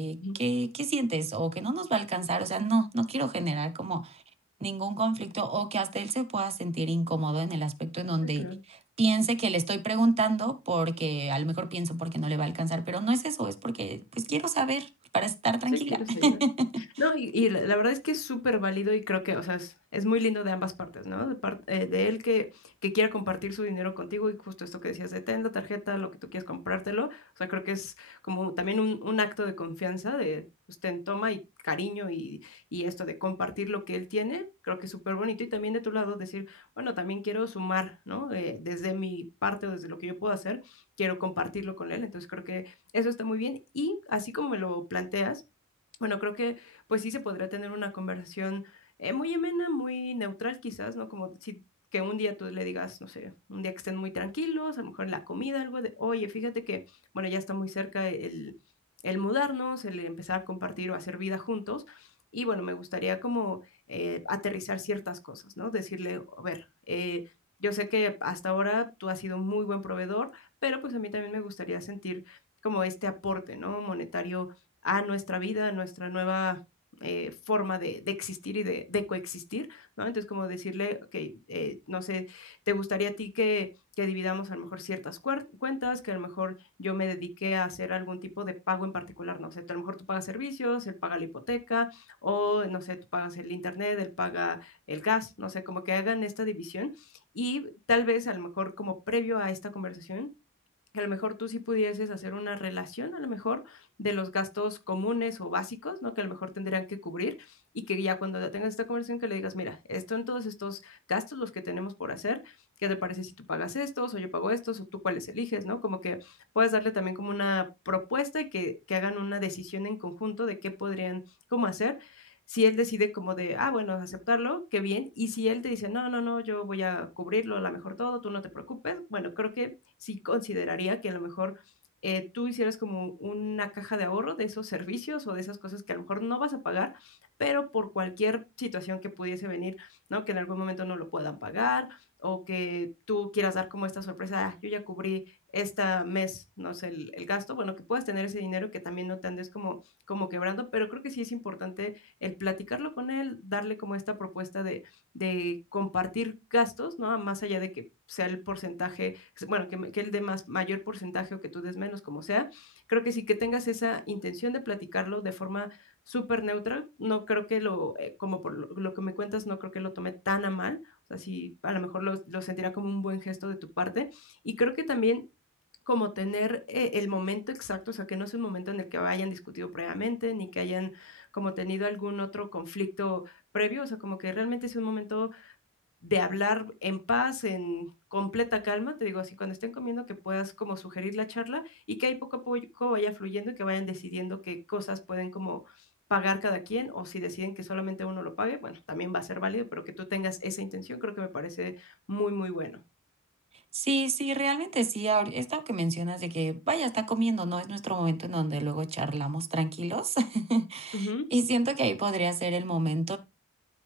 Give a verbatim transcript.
¿qué qué sientes? O que no nos va a alcanzar, o sea, no, no quiero generar como ningún conflicto o que hasta él se pueda sentir incómodo en el aspecto en donde Ujú. piense que le estoy preguntando porque a lo mejor pienso porque no le va a alcanzar, pero no es eso, es porque, pues, quiero saber para estar Sí, tranquila. quieres ayudar. No, y y la la verdad es que es superválido y creo que, o sea, es es muy lindo de ambas partes, ¿no? De par eh, de él que que quiera compartir su dinero contigo y justo esto que decías de: "Ten la tarjeta, lo que tú quieras comprártelo". O sea, creo que es como también un un acto de confianza de, pues, ten, toma y cariño y y esto de compartir lo que él tiene, creo que es superbonito. Y también de tu lado decir: "Bueno, también quiero sumar, ¿no? Eh, desde mi parte o desde lo que yo puedo hacer, quiero compartirlo con él". Entonces, creo que eso está muy bien. Y así como me lo planteas, bueno, creo que, pues, sí se podría tener una conversación, eh, muy amena, muy neutral, quizás, ¿no? Como si que un día tú le digas, no sé, un día que estén muy tranquilos, a lo mejor en la comida, algo de: "Oye, fíjate que, bueno, ya está muy cerca el el mudarnos, el empezar a compartir o hacer vida juntos, y bueno, me gustaría como, eh, aterrizar ciertas cosas", ¿no? Decirle: "A ver, eh, yo sé que hasta ahora tú has sido un muy buen proveedor, pero, pues, a mí también me gustaría sentir como este aporte, ¿no? Monetario a nuestra vida, a nuestra nueva, eh, forma de de existir y de de coexistir", ¿no? Entonces, como decirle: "Okey, eh, no sé, ¿te gustaría a ti que que dividamos a lo mejor ciertas cuer cuentas? Que a lo mejor yo me dedique a hacer algún tipo de pago en particular, no sé, a lo mejor tú pagas servicios, él paga la hipoteca, o no sé, tú pagas el Internet, él paga el gas", no sé, como que hagan esta división. Y tal vez, a lo mejor, como previo a esta conversación, que a lo mejor tú sí pudieses hacer una relación, a lo mejor, de los gastos comunes o básicos, ¿no? Que a lo mejor tendrían que cubrir, y que ya cuando ya tengas esta conversación que le digas: "Mira, esto en todos estos gastos los que tenemos por hacer, ¿qué te parece si tú pagas estos, o yo pago estos, o tú cuáles eliges?", ¿no? Como que puedes darle también como una propuesta y que que hagan una decisión en conjunto de qué podrían cómo hacer. Si él decide como de: "Ah, bueno, aceptarlo", qué bien. Y si él te dice: "No, no, no, yo voy a cubrirlo, a lo mejor todo, tú no te preocupes", bueno, creo que sí consideraría que a lo mejor, eh, tú hicieras como una caja de ahorro de esos servicios o de esas cosas que a lo mejor no vas a pagar, pero por cualquier situación que pudiese venir, ¿no? Que en algún momento no lo puedan pagar o que tú quieras dar como esta sorpresa: "Ah, yo ya cubrí esta mes, no sé, el el gasto", bueno, que puedas tener ese dinero, que también no te andes como como quebrando, pero creo que sí es importante el platicarlo con él, darle como esta propuesta de de compartir gastos, ¿no? Más allá de que sea el porcentaje, bueno, que me que él dé más mayor porcentaje o que tú des menos, como sea. Creo que sí que tengas esa intención de platicarlo de forma súper neutra. No creo que lo, eh, como por lo lo que me cuentas, no creo que lo tome tan a mal. O sea, sí, a lo mejor lo lo sentirá como un buen gesto de tu parte. Y creo que también como tener, eh, el momento exacto, o sea, que no es un momento en el que hayan discutido previamente, ni que hayan como tenido algún otro conflicto previo, o sea, como que realmente es un momento de hablar en paz, en completa calma, te digo, así cuando estén comiendo, que puedas como sugerir la charla y que ahí poco a poco vaya fluyendo y que vayan decidiendo qué cosas pueden como pagar cada quien, o si deciden que solamente uno lo pague, bueno, también va a ser válido, pero que tú tengas esa intención, creo que me parece muy, muy bueno. Sí, sí, realmente sí, ahori esto que mencionas de que, vaya, está comiendo, ¿no? Es nuestro momento en donde luego charlamos tranquilos, Ujú. y siento que ahí podría ser el momento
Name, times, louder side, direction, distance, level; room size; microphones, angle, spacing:
voice 1, 0.0-4.2 4.6-14.9 15.1-16.8 203.7-213.2, right 2 dB, 30° right, 0.7 m, -29 dB
voice 2, 15.7-16.3 17.0-22.5 22.8-30.4 30.8-31.4 31.6-45.4 46.0-48.6 49.0-51.6 51.9-56.8 57.1-58.5 59.0-62.1 62.3-63.6 63.9-67.2 67.6-72.4 72.6-74.5 74.8-76.6 77.0-83.7 84.0-86.5 86.8-96.9 97.3-100.3 100.9-107.3 107.9-112.5 112.8-121.2 121.5-129.7 130.0-131.5 132.0-145.2 145.5-149.8 150.1-151.9 152.2-154.8 155.1-165.7 166.1-170.8 171.1-175.2 175.9-185.5 186.0-195.6 196.1-202.8 210.9-211.3, left 3 dB, 90° left, 1.2 m, -31 dB
12.5 x 4.4 x 3.3 m
head